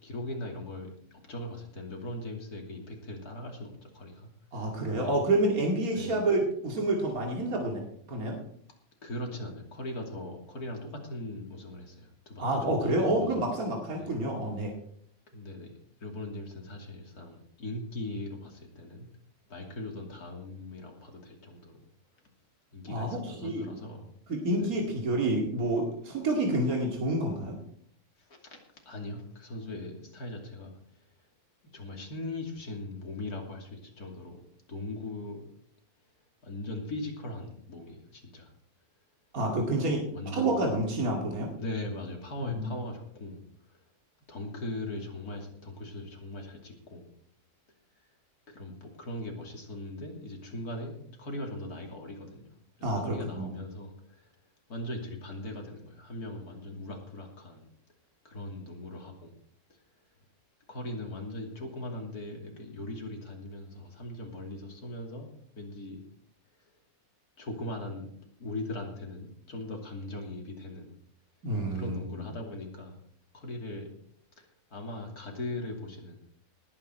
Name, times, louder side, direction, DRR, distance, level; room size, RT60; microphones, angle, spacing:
voice 1, 0.0-4.3 4.6-5.2 5.9-6.2 9.0-13.5 13.9-14.1 15.3-15.7 16.0-19.1 19.5-21.9 22.7-24.1 24.6-24.7 28.2-28.6 28.8-30.8 31.7-34.4 34.7-35.5 36.4-38.5 40.1-40.5 41.6-43.4 44.3-47.1 48.5-52.4 52.8-54.3 54.7-57.7 58.2-59.4 60.7-65.3 65.5-66.0 67.4-68.1 68.4-70.9 71.7-73.0 73.3-73.9 74.4-76.2, left 1 dB, 80° left, 1 dB, 3.3 m, -40 dB
voice 2, 4.5-8.4 12.4-14.7 22.9-23.8 24.3-27.6 39.3-40.0 40.3-41.5 42.4-42.7 52.8-53.6 71.4-72.3, right 1 dB, 70° right, 0 dB, 2.8 m, -29 dB
19.0 x 9.1 x 4.5 m, 0.67 s
omnidirectional pair, 1.6 m